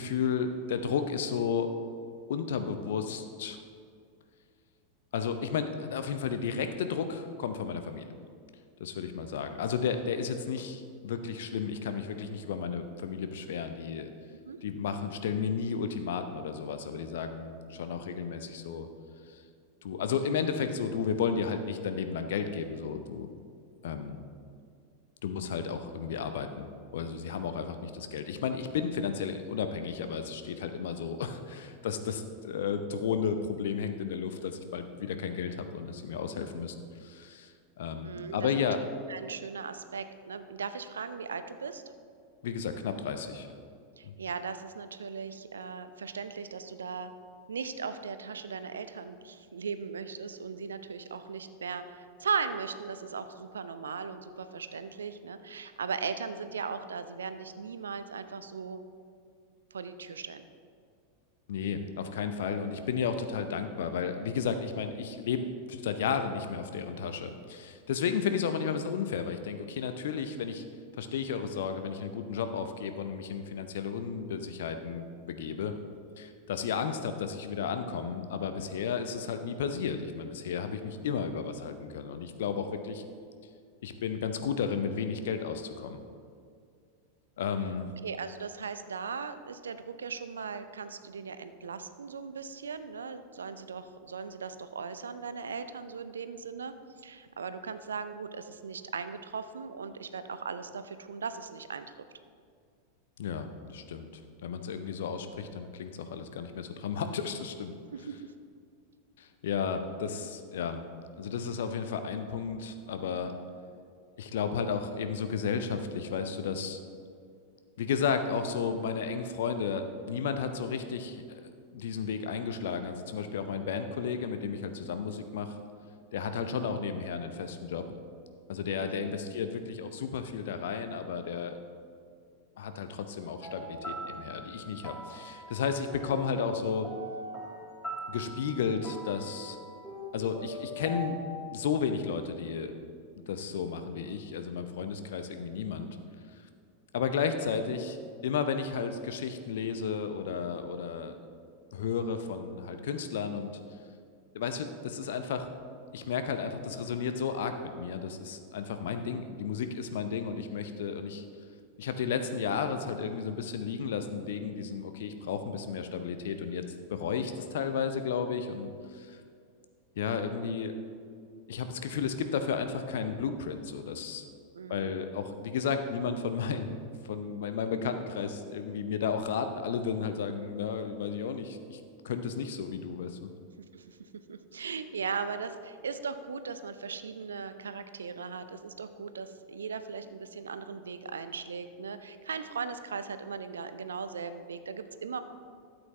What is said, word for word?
Gefühl, der Druck ist so unterbewusst. Also ich meine, auf jeden Fall der direkte Druck kommt von meiner Familie. Das würde ich mal sagen. Also der, der ist jetzt nicht wirklich schlimm. Ich kann mich wirklich nicht über meine Familie beschweren. Die, die machen, stellen mir nie Ultimaten oder sowas, aber die sagen schon auch regelmäßig so, du, also im Endeffekt so, du, wir wollen dir halt nicht dein Leben lang Geld geben, so, du, ähm, du musst halt auch irgendwie arbeiten. Also sie haben auch einfach nicht das Geld. Ich meine, ich bin finanziell unabhängig, aber es steht halt immer so, dass das äh, drohende Problem hängt in der Luft, dass ich bald wieder kein Geld habe und dass sie mir aushelfen müssen. Ähm, aber ja. Ein schöner Aspekt. Ne? Darf ich fragen, wie alt du bist? Wie gesagt, knapp dreißig. Ja, das ist natürlich äh, verständlich, dass du da nicht auf der Tasche deiner Eltern leben möchtest und sie natürlich auch nicht mehr zahlen möchten. Das ist auch super normal und super verständlich. Ne? Aber Eltern sind ja auch da, sie werden dich niemals einfach so vor die Tür stellen. Nee, auf keinen Fall. Und ich bin ja auch total dankbar, weil, wie gesagt, ich meine, ich lebe seit Jahren nicht mehr auf deren Tasche. Deswegen finde ich es auch manchmal ein bisschen unfair, weil ich denke, okay, natürlich, wenn ich, verstehe ich eure Sorge, wenn ich einen guten Job aufgebe und mich in finanzielle Unsicherheiten begebe, dass ihr Angst habt, dass ich wieder ankomme, aber bisher ist es halt nie passiert. Ich meine, bisher habe ich mich immer über was halten können und ich glaube auch wirklich, ich bin ganz gut darin, mit wenig Geld auszukommen. Ähm, Okay, also das heißt, da ist der Druck ja schon mal, kannst du den ja entlasten so ein bisschen, ne? Sollen sie doch, sollen sie das doch äußern, deine Eltern, so in dem Sinne. Aber du kannst sagen, gut, es ist nicht eingetroffen und ich werde auch alles dafür tun, dass es nicht eintrifft. ja, das stimmt. Wenn man es irgendwie so ausspricht, dann klingt es auch alles gar nicht mehr so dramatisch, das stimmt. Ja, das, ja, also das ist auf jeden Fall ein Punkt, aber ich glaube halt auch eben so gesellschaftlich, weißt du, dass, wie gesagt, auch so meine engen Freunde, niemand hat so richtig äh, diesen Weg eingeschlagen. Also zum Beispiel auch mein Bandkollege, mit dem ich halt zusammen Musik mache, der hat halt schon auch nebenher einen festen Job. Also der, der investiert wirklich auch super viel da rein, aber der hat halt trotzdem auch Stabilität nebenher, die ich nicht habe. Das heißt, ich bekomme halt auch so gespiegelt, dass, also ich, ich kenne so wenig Leute, die das so machen wie ich, also in meinem Freundeskreis irgendwie niemand. Aber gleichzeitig, immer wenn ich halt Geschichten lese oder, oder höre von halt Künstlern und, weißt du, das ist einfach, ich merke halt einfach, das resoniert so arg mit mir, das ist einfach mein Ding, die Musik ist mein Ding und ich möchte, und ich, ich habe die letzten Jahre es halt irgendwie so ein bisschen liegen lassen wegen diesem, okay, ich brauche ein bisschen mehr Stabilität und jetzt bereue ich das teilweise, glaube ich, und ja, irgendwie, ich habe das Gefühl, es gibt dafür einfach keinen Blueprint, so dass, weil auch, wie gesagt, niemand von meinem, von meinem Bekanntenkreis irgendwie mir da auch raten, alle würden halt sagen, na, weiß ich auch nicht, ich könnte es nicht so wie du, weißt du. Ja, aber das ist doch gut, dass man verschiedene Charaktere hat. Es ist doch gut, dass jeder vielleicht ein bisschen anderen Weg einschlägt. Ne? Kein Freundeskreis hat immer den ga- genau selben Weg. Da gibt es immer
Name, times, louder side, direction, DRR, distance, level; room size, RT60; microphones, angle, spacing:
voice 1, 0.0-1.7 2.3-3.6 5.1-8.1 8.8-14.1 14.6-18.9 19.3-19.4 19.8-23.3 23.8-24.2 25.2-36.7 37.0-37.5 37.8-38.8 42.4-43.5 44.0-44.1 61.5-65.4 65.7-70.6 71.0-75.7 76.2-83.0 83.8-86.0 87.4-87.9 103.2-107.8 109.2-110.8 111.2-113.3 114.2-116.8 117.8-125.6 126.1-127.8 128.5-131.6 132.6-136.9 138.1-139.6 140.1-141.3 141.5-142.7 143.1-145.9 146.9-148.0 148.2-151.2 151.7-153.5 154.3-155.5 155.9-161.2 161.8-166.6 166.9-169.2 170.0-170.7 171.5-174.2 174.7-183.3, left 6 dB, 60° left, 8 dB, 0.7 m, -33 dB
voice 2, 38.0-38.7 39.1-41.8 44.0-47.1 47.5-58.8 59.7-60.4 88.0-96.7 97.0-101.9 104.8-104.9 107.9-108.3 128.8-129.1 174.5-175.0 183.7-195.2, right 5 dB, 70° right, 11 dB, 0.5 m, -38 dB
sound 1, 133.4-141.3, equal, 5° left, 2.6 m, -41 dB
12.5 x 7.8 x 3.2 m, 2.3 s
figure-of-eight pair, 90°, 0 cm